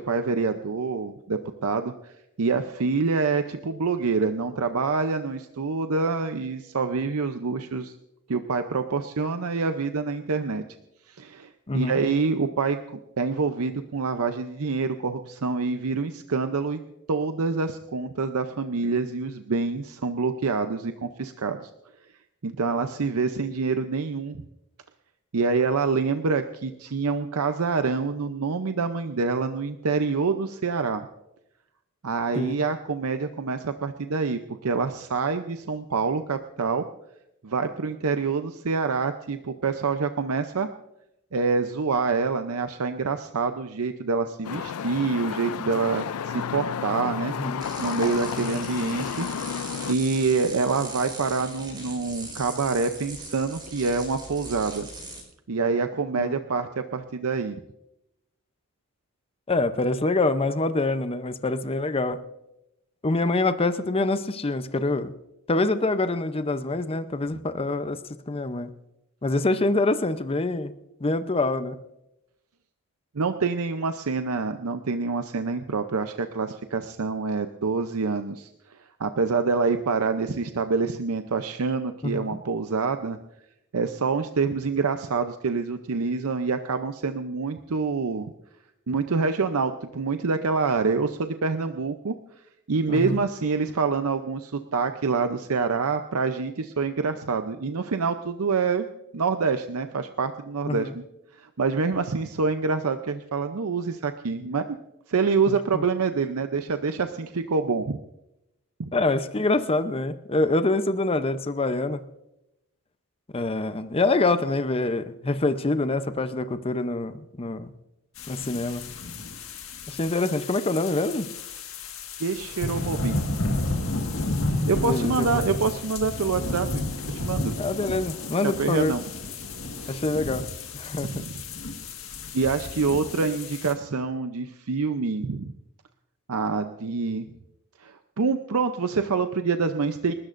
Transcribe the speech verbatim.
o pai é vereador, deputado, e a filha é tipo blogueira, não trabalha, não estuda e só vive os luxos que o pai proporciona e a vida na internet. Uhum. E aí o pai é envolvido com lavagem de dinheiro, corrupção, e vira um escândalo, e todas as contas da família e os bens são bloqueados e confiscados. Então ela se vê sem dinheiro nenhum. E aí ela lembra que tinha um casarão no nome da mãe dela no interior do Ceará. Aí a comédia começa a partir daí, porque ela sai de São Paulo, capital, vai para o interior do Ceará, tipo, o pessoal já começa é, zoar ela, né? Achar engraçado o jeito dela se vestir, o jeito dela se portar, né? No meio daquele ambiente. E ela vai parar num, num cabaré pensando que é uma pousada. E aí a comédia parte a partir daí. É, parece legal, é mais moderno, né? Mas parece bem legal. O Minha Mãe é uma Peça também eu não assisti, mas quero... Talvez até agora no Dia das Mães, né? Talvez eu assista com a minha mãe. Mas esse eu achei interessante, bem, bem atual, né? Não tem nenhuma cena, não tem nenhuma cena imprópria. Eu acho que a classificação é doze anos. Apesar dela ir parar nesse estabelecimento achando que é uma pousada, é só uns termos engraçados que eles utilizam e acabam sendo muito... muito regional, tipo, muito daquela área. Eu sou de Pernambuco e mesmo uhum. assim eles falando algum sotaque lá do Ceará, pra gente isso é engraçado. E no final tudo é Nordeste, né? Faz parte do Nordeste. Uhum. Mas mesmo assim soa engraçado, porque a gente fala, não usa isso aqui. Mas se ele usa, o problema é dele, né? Deixa, deixa assim que ficou bom. É, mas que engraçado, né? Eu, eu também sou do Nordeste, sou baiano. É, e é legal também ver refletido, né, essa parte da cultura no... no... no cinema. Achei interessante. Como é que é o nome mesmo? Xeromobi. Eu posso te mandar, eu posso te mandar pelo WhatsApp. Eu te mando. Ah, beleza. Manda por favor. Não. Achei legal. E acho que outra indicação de filme, a de... Pronto, você falou pro Dia das Mães, tem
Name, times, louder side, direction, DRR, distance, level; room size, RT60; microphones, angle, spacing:
voice 1, 0.0-2.1 2.4-7.9 8.3-10.6 11.1-16.8 17.1-21.7 22.4-24.4 25.3-31.1 32.0-36.8 37.4-40.7 41.3-47.3 47.8-49.3 49.9-54.9 55.5-57.6 73.1-78.5 79.0-83.2 83.7-88.3 88.9-92.1 92.7-98.9 99.1-101.0 101.4-104.6 105.1-108.0 108.8-108.9 122.2-123.4 124.5-127.5 128.6-129.0 129.8-130.0 131.0-131.3 132.3-135.5 136.3-137.3 137.8-140.1, right 4 dB, 80° right, 8 dB, 0.7 m, -26 dB
voice 2, 11.7-12.0 32.3-32.6 47.3-47.6 56.1-56.2 59.5-62.2 63.0-65.1 65.5-68.0 68.3-68.7 69.2-70.7 71.0-71.8 82.0-82.4 92.9-93.2 100.7-100.9 105.7-105.8 108.9-112.0 113.3-117.7 118.3-118.8 119.9-121.3 124.8-125.3 127.6-128.9 129.9-130.5 130.7-131.2, left 2 dB, 25° left, 11 dB, 0.7 m, -25 dB
sound 1, 44.4-50.0, left 7 dB, 85° left, 0.4 m, -32 dB
sound 2, 47.6-55.2, right 2 dB, 20° right, 4.6 m, -40 dB
sound 3, 118.2-133.7, left 2 dB, 65° left, 1.7 m, -32 dB
28.5 x 13.0 x 2.6 m, 0.88 s
head